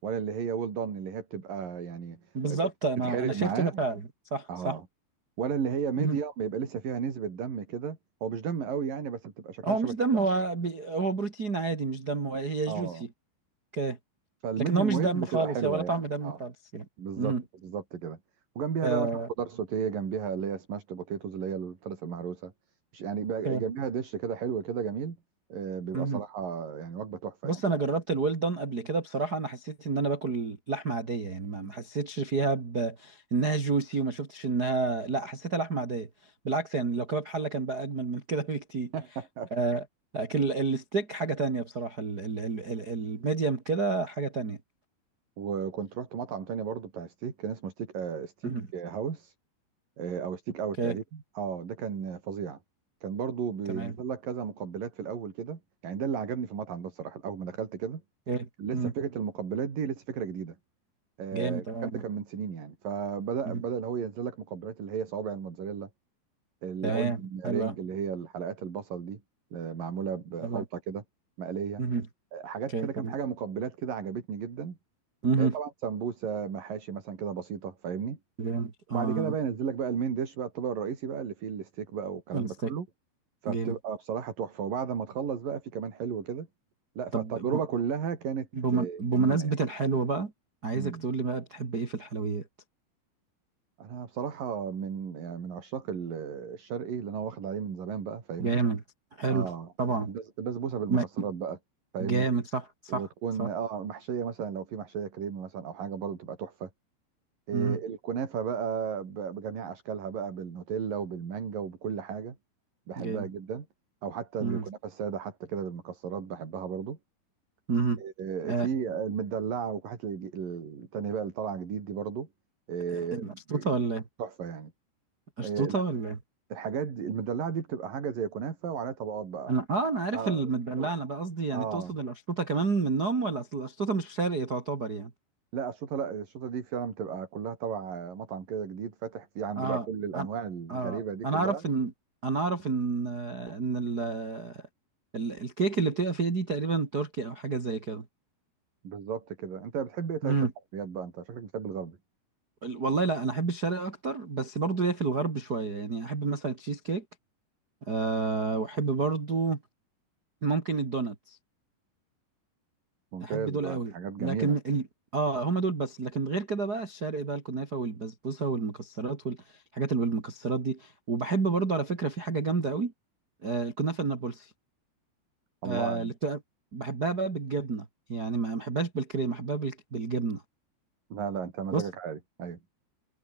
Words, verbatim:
ولا اللي هي ويل دون اللي هي بتبقى يعني بالظبط، انا انا بتتحرق شايف كده معاه. فعلا. صح صح. اه ولا اللي هي مهم. ميديوم بيبقى لسه فيها نسبة دم كده، هو مش دم قوي يعني بس بتبقى شكلها هو شبه مش دم، الدم. هو بي... هو بروتين عادي، مش دم، هو- هي اه جوسي. اوكي، لكن هو فالميديوم مش ويل دم بتبقى خالص، حلوة ولا طعم يعني. دم اه خالص يعني. بالظبط امم بالظبط كده. وجنبيها بقى مثلا آه. خضار سوتيه، جنبيها اللي هي سماشت بوتيتوز اللي هي الفرس المهروسه، مش يعني بقى اوكي. جنبيها دش كده حلو كده جميل. آه، بيبقى مهم. صراحه يعني وجبه تحفه بص، يعني. انا جربت الويل دون قبل كده، بصراحه انا حسيت ان انا باكل لحمه عاديه يعني، ما ما حسيتش فيها بانها جوسي، وما شفتش انها، لا حسيتها لحمه عاديه. بالعكس يعني، لو كباب حله كان بقى اجمل من كده بكتير. آه، لكن ال- الستيك حاجه تانية بصراحه، ال- ال- ال- ال- الميديم كده حاجه تانية. وكنت رحت مطعم تاني برضو بتاع ستيك، كان اسمه ستيك آه ستيك مهم. هاوس، آه او ستيك اوت اوكي. تقريبا. اه ده كان فظيع. كان برضو تمام. بينزل لك كذا مقبلات في الاول كده، يعني ده اللي عجبني في المطعم ده الصراحه. اول ما دخلت كده اوكي. لسه مم. فكره المقبلات دي لسه فكره جديده. آه، جامد. الكلام ده اه. كان من سنين يعني. فبدأ مم. بدأ اللي هو ينزل لك مقبلات اللي هي صوابع الموتزاريلا، تمام، الاونيون حلوة. رينج اللي هي الحلقات البصل دي، آه، معموله حلوة. بخلطه كده مقليه. مهم. آه، حاجات اوكي. كده، كام حاجه مقبلات كده عجبتني جدا. آه، مهم. طبعا سمبوسه محاشي مثلا كده بسيطه، فاهمني. جامد. وبعد كده اه. بقى ينزل لك بقى المين ديش بقى، الطبق الرئيسي بقى اللي فيه الستيك بقى والكلام ده الستيك كله. جامد. فبتبقى بصراحه تحفه. وبعد ما تخلص بقى في كمان حلو كده. لا، طب فالتجربه كلها كانت بم- آه، جميله بمناسبة يعني. الحلو بقى، عايزك مم. تقول لي بقى بتحب ايه في الحلويات؟ انا بصراحه من يعني من عشاق ال- الشرقي اللي انا واخد عليه من زمان بقى، فاهمني. جامد. حلو. اه طبعا. البس- البسبوسه ما- بالمكسرات بقى، فاهمني. جامد. صح صح وتكون صح. اه محشيه مثلا، لو في محشيه كريمه مثلا او حاجه برضه تبقى تحفه. مم. إيه الكنافه بقى ب- بجميع اشكالها بقى، بالنوتيلا وبالمانجا وبكل حاجه، بحبها جامد. جدا. او حتى مم. الكنافه الساده حتى كده بالمكسرات بحبها برضه. مم. إيه آه. في المدلعه والحاجات الج- التانيه بقى اللي طالعه جديد دي برضه. إيه اشطوطة ولا ايه؟ تحفه يعني. إيه اشطوطة ولا ايه؟ الحاجات دي المدلعه دي بتبقى حاجه زي كنافه وعليها طبقات بقى. انا اه انا عارف اه المدلعة، انا بقى قصدي يعني اه تقصد الاشطوطة كمان منهم، ولا اصل الاشطوطة مش شرقي تعتبر يعني؟ لا الشوطه، لا الشوطه دي فعلا بتبقى كلها تبع مطعم كده جديد فاتح فيه، عنده بقى اه. كل اه. الانواع آه. الغريبه دي انا كلها. اعرف ان انا اعرف ان ان ال... ال... الكيك اللي بتبقى فيها دي تقريبا تركي او حاجة زي كده. بالظبط كده. انت بتحب ايه طيب في الحلويات بقى؟ انت شكلك بتحب الغربي. والله لا، انا احب الشرقي اكتر، بس برضو ليا في الغرب شويه يعني. احب مثلا تشيز كيك، أه واحب برضو ممكن الدوناتس. احب ممتاز، دول ده قوي، حاجات لكن جميله. ال... اه هم دول بس. لكن غير كده بقى الشرقي بقى، الكنافه والبسبوسه والمكسرات والحاجات اللي بالمكسرات دي. وبحب برضو على فكره في حاجه جامده قوي، آه الكنافه النابلسي، الله آه اللي عليك. بتبقى بحبها بقى بالجبنه يعني، ما ما بحبهاش بالكريم، بحبها بالك... بالجبنه. لا لا انت بص، مزاجك عالي، ايوه.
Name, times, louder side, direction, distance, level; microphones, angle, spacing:
voice 1, 0.0-2.2 2.5-2.7 3.0-3.8 4.5-4.8 5.4-10.2 12.7-13.0 14.4-16.4 17.0-17.4 17.6-18.2 18.6-19.1 19.4-22.5 22.9-25.2 25.5-27.6 38.9-39.5 45.4-49.3 50.0-52.6 53.0-58.0 58.6-60.6 61.2-65.9 66.6-69.2 69.5-71.0 71.4-71.8 72.3-74.8 75.4-78.2 78.9-82.9 83.4-86.5 87.0-89.5 90.7-91.1 93.8-98.6 99.3-99.7 100.1-101.6 101.9-102.3 102.9-106.7 107.5-112.4 112.9-113.7 114.0-117.0 118.0-122.3 122.7-123.7 124.2-124.7 125.4-125.8 126.5-129.5 130.1-130.5 130.8-130.9 131.5-131.9 135.5-141.6 148.8-150.4 150.7-152.0 163.1-164.6 175.6-176.1 181.1-182.6, right 7 dB, 50° right, 4.9 m, -34 dB
voice 2, 2.3-4.0 4.3-4.8 6.0-6.2 9.6-13.1 13.7-14.0 14.6-16.9 17.2-17.4 18.8-19.3 23.4-23.6 25.9-26.2 27.4-36.1 36.4-38.9 39.5-39.8 40.1-44.6 48.4-48.7 50.8-51.0 53.7-54.0 58.3-58.9 61.3-62.0 63.5-63.6 66.8-67.2 67.4-67.7 70.4-70.6 71.8-72.1 72.7-73.1 75.2-75.5 78.4-79.3 82.3-82.7 83.5-83.7 87.1-87.6 88.5-90.3 90.6-92.4 98.4-98.8 99.2-99.5 99.8-100.1 100.9-101.2 102.0-103.1 103.4-103.5 107.5-107.8 113.0-113.3 114.4-114.7 117.7-118.0 118.4-118.7 122.9-124.0 125.4-126.2 129.5-135.1 139.6-139.9 140.1-140.3 140.7-141.9 142.2-144.6 145.1-148.1 150.2-150.5 152.6-157.0 157.9-159.6 160.4-161.4 163.2-163.9 164.2-164.8 165.1-172.9 173.4-174.5 175.6-176.4 176.7-180.4 181.7-181.8, right 4 dB, 30° right, 1.9 m, -29 dB
omnidirectional pair, 5.1 m